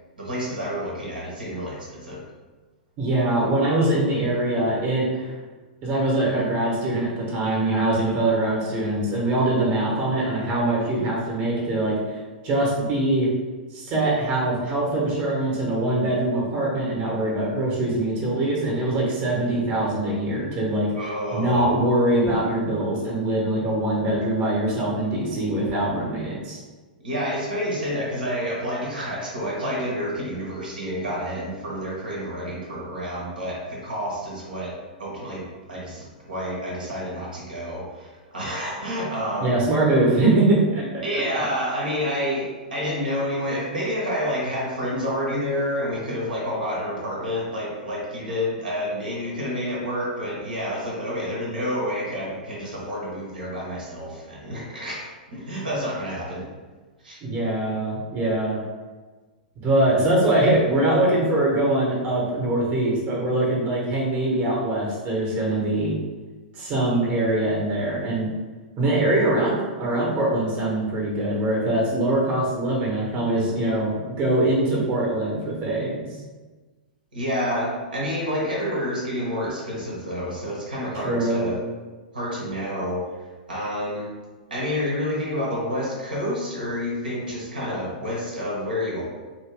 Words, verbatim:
The places that we're looking at, it seemed really expensive. Yeah, when I was in the area, it 'cause I was a a grad student at the time, you know, housing with other grad students, and we all did the math on it and, like, how much you'd have to make to, like, just be set, have health insurance in a one-bedroom apartment and not worry about groceries and utilities, and it was, like, seventy thousand a year to, like, not Oh, worry about your bills and live in, like, a one-bedroom by yourself in D C without roommates. yeah, it's funny you say that because I applied to grad school. I applied to American University and got in for their creative writing program, but the cost is what ultimately I just why I decided not to go. Yeah, um, smart move. yeah, I mean, I I didn't know anyone. If, maybe if I like had friends already there and we could have like all gotten an apartment like like you did, uh, maybe we could have made it work. But yeah, I was like, okay, there's no way I can, can just afford to move there by myself, and that's not going to happen. Yeah, yeah. But so that's why, hey, we're not looking for going up northeast, but we're looking like, hey, maybe out west there's gonna be some area in there. And the area around around Portland sounded pretty good, where if that's lower cost of living, I can always, you know, go into Portland for things. Yeah, I mean, like everywhere is getting more expensive though, so it's kind of hard True. to hard to know. Um, I mean, are you really thinking about the West Coast, or you think just kind of west of where you are?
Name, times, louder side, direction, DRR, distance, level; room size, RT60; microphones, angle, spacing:
voice 1, 0.2-2.2 21.0-21.7 27.0-34.7 35.0-39.6 41.0-56.5 57.0-57.2 77.1-81.6 82.1-83.1 83.5-84.1 84.5-89.0, equal, 75° right, -5 dB, 1.1 m, -29 dB
voice 2, 3.0-5.3 5.8-12.0 12.4-13.3 13.7-20.9 21.3-26.6 39.4-41.2 57.2-58.6 59.6-66.0 66.5-68.3 68.8-76.1 80.9-81.5, right 1 dB, 35° right, -4 dB, 1.1 m, -23 dB
2.9 x 2.8 x 3.3 m, 1.3 s
figure-of-eight pair, 105°, 5 cm